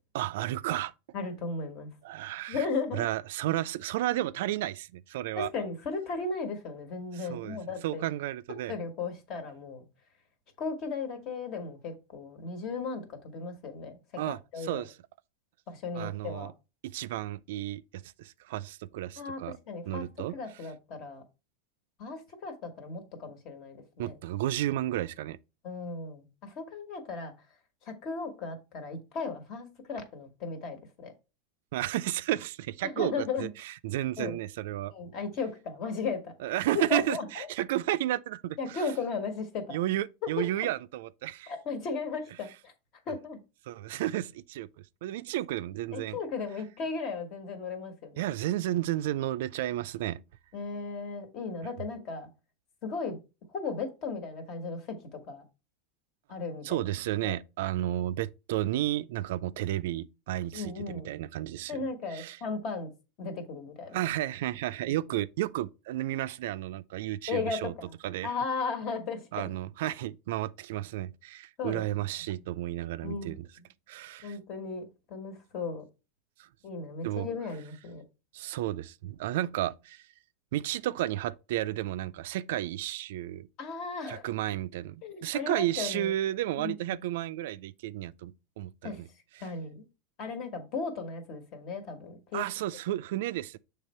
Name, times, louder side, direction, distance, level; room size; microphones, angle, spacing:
voice 1, 0.1-0.9 2.0-2.7 2.9-5.5 7.1-7.6 7.8-8.8 14.2-14.9 15.9-16.5 16.8-19.6 19.9-20.4 24.0-25.4 31.7-34.9 36.4-38.9 39.7-41.5 43.7-44.7 45.0-46.2 48.2-50.2 56.6-61.8 62.1-62.4 63.9-67.7 68.0-68.3 69.3-73.5 73.9-74.4 76.4-76.5 77.0-77.3 78.3-80.0 80.5-83.5 84.1-89.1 89.4-89.5 92.3-93.6, right 14 dB, 70° right, 0.3 m, -32 dB
voice 2, 1.1-1.9 2.5-3.0 5.4-8.0 8.7-9.8 10.6-14.0 14.3-14.9 15.7-16.5 19.2-19.4 19.7-20.0 20.3-21.2 22.0-24.2 25.6-27.3 27.8-31.1 32.8-33.5 34.2-34.4 34.9-36.3 36.7-37.5 38.6-39.8 40.2-40.7 41.5-42.7 43.1-43.4 45.9-48.3 50.5-52.3 52.8-53.2 53.5-55.4 56.3-56.8 57.2-57.3 60.5-61.1 61.7-62.9 63.2-64.0 67.3-67.9 68.2-69.5 71.6-71.9 73.0-73.4 74.2-75.8 76.6-78.0 83.6-84.2 85.0-86.1 86.6-86.7 88.8-89.0 89.4-89.8 90.2-92.5, left 4 dB, 45° left, 1.5 m, -36 dB
6.5 x 3.3 x 4.3 m
supercardioid pair, 135°, 0 cm